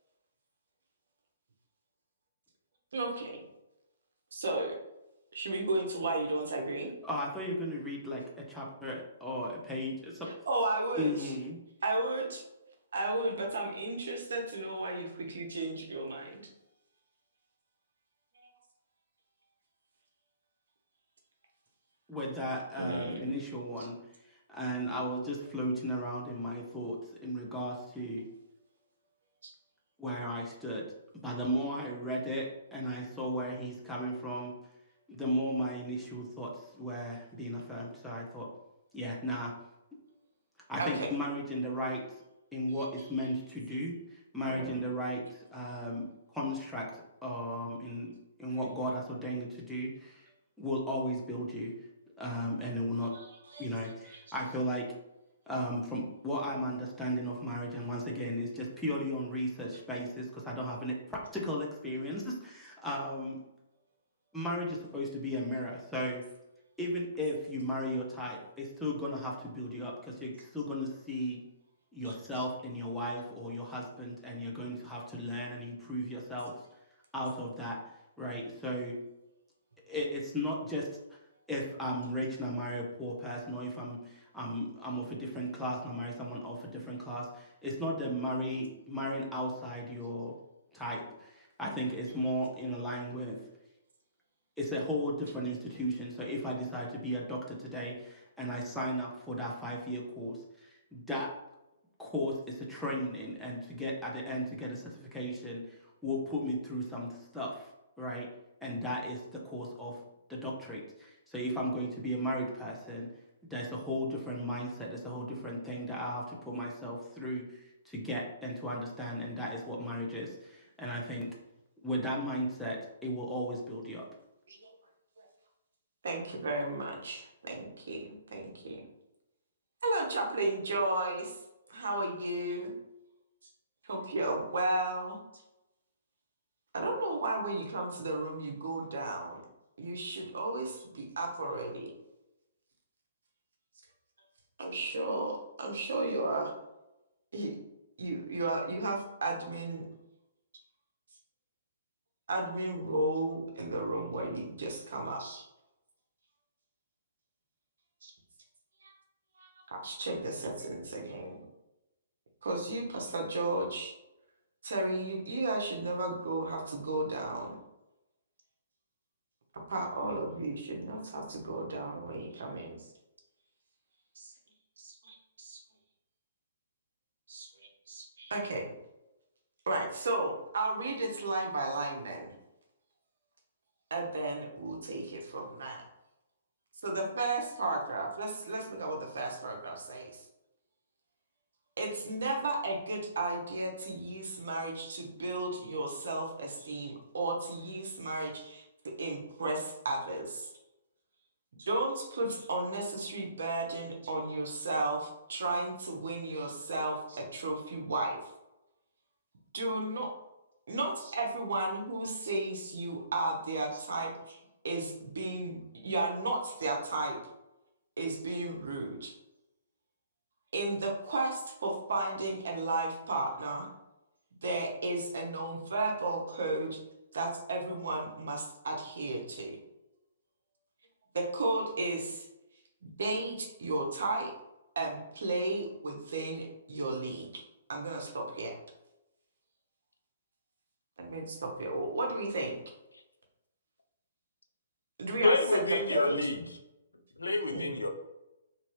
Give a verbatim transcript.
Okay. So, should we go into why you don't agree? Oh, I thought you were going to read like a chapter or a page or something. Oh, I would. Mm-hmm. I would. I would, but I'm interested to know why you quickly changed your mind. With that uh, mm-hmm. initial one, and I was just floating around in my thoughts in regards to where I stood. But the more I read it and I saw where he's coming from, the more my initial thoughts were being affirmed. So I thought, yeah, nah. I okay. think marriage in the right, in what it's meant to do, marriage in the right um, construct, um, in, in what God has ordained it to do, will always build you. Um, and it will not, you know, I feel like um, from what I'm understanding of marriage, and once again, it's just purely on research basis because I don't have any practical experiences. Um, marriage is supposed to be a mirror. So even if you marry your type, it's still going to have to build you up because you're still going to see yourself in your wife or your husband, and you're going to have to learn and improve yourselves out of that, right? So it, it's not just if I'm rich and I marry a poor person, or if I'm I'm I'm of a different class and I marry someone of a different class. It's not the marry marrying outside your type. I think it's more in line with, it's a whole different institution. So if I decide to be a doctor today and I sign up for that five-year course, that course is a training, and to get at the end to get a certification will put me through some stuff, right? And that is the course of the doctorate. So if I'm going to be a married person, there's a whole different mindset, there's a whole different thing that I have to put myself through to get and to understand, and that is what marriage is. And I think with that mindset, it will always build you up. Thank you very much. Thank you. Thank you. Hello, Chaplain Joyce. How are you? Hope you're well. I don't know why when you come to the room, you go down. You should always be up already. I'm sure, I'm sure you are, you, you, you are, you have admin, admin role in the room when you just come up. I'll check the settings again. Because you, Pastor George, Terry, you, you guys should never go, have to go down. Papa, all of you should not have to go down when you come in. Okay, right, so I'll read it line by line then, and then we'll take it from there. So the first paragraph, let's, let's look at what the first paragraph says. It's never a good idea to use marriage to build your self-esteem or to use marriage to impress others. Don't put unnecessary burden on yourself trying to win yourself a trophy wife. Do not, not everyone who says you are their type is being, you are not their type, is being rude. In the quest for finding a life partner, there is a non-verbal code that everyone must adhere to. The code is date your type and play within your league. I'm going to stop here. I'm going to stop here. What do we think? Do we play within your league. Play within your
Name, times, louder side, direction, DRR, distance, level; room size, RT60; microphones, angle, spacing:
voice 1, 2.9-3.4 4.3-4.7 5.3-6.9 10.2-11.3 11.8-12.4 12.9-16.4 22.8-23.4 29.4-29.5 40.8-41.1 44.5-44.8 53.1-53.3 53.5-53.7 54.1-54.2 72.0-72.4 124.5-124.7 125.2-125.3 126.0-128.8 129.8-131.4 131.7-132.7 133.8-135.2 136.7-139.4 139.8-141.9 144.6-146.5 147.3-147.5 148.0-149.9 152.3-155.4 158.0-158.1 158.8-158.9 159.4-161.4 162.4-163.9 164.6-167.6 169.7-172.9 174.1-174.3 174.8-175.6 177.3-177.5 177.9-178.7 179.7-182.3 183.9-185.8 186.8-190.3 191.8-198.6 199.0-200.5 201.6-208.2 209.5-210.1 210.7-214.4 214.6-217.2 218.0-219.1 220.5-223.7 224.4-226.8 227.1-229.6 231.1-232.3 232.8-234.3 234.8-237.4 237.7-238.6 241.0-242.6 245.0-245.6 245.9-246.2 247.5-247.7, right 2 dB, 65° right, 1 dB, 0.8 m, -34 dB
voice 2, 7.0-10.3 11.0-11.6 22.1-24.0 24.5-28.3 30.0-30.8 31.2-34.5 35.1-38.5 38.9-39.5 40.7-42.0 42.5-46.1 46.3-48.1 48.4-50.2 50.6-51.7 52.2-53.1 53.6-54.9 55.5-63.4 64.3-66.3 66.8-71.4 71.9-76.5 77.1-77.8 78.2-79.0 79.9-80.9 81.5-90.3 90.7-93.4 94.6-101.3 102.0-105.8 106.0-107.7 108.0-108.3 108.6-110.0 110.3-113.1 113.5-121.3 121.8-124.0, equal, ahead, -5 dB, 0.7 m, -36 dB
voice 3, 245.2-246.4 247.2-247.9, left 2 dB, 80° left, 5 dB, 0.5 m, -28 dB
2.9 x 2.7 x 3.1 m, 0.90 s
figure-of-eight pair, 125°, 0 cm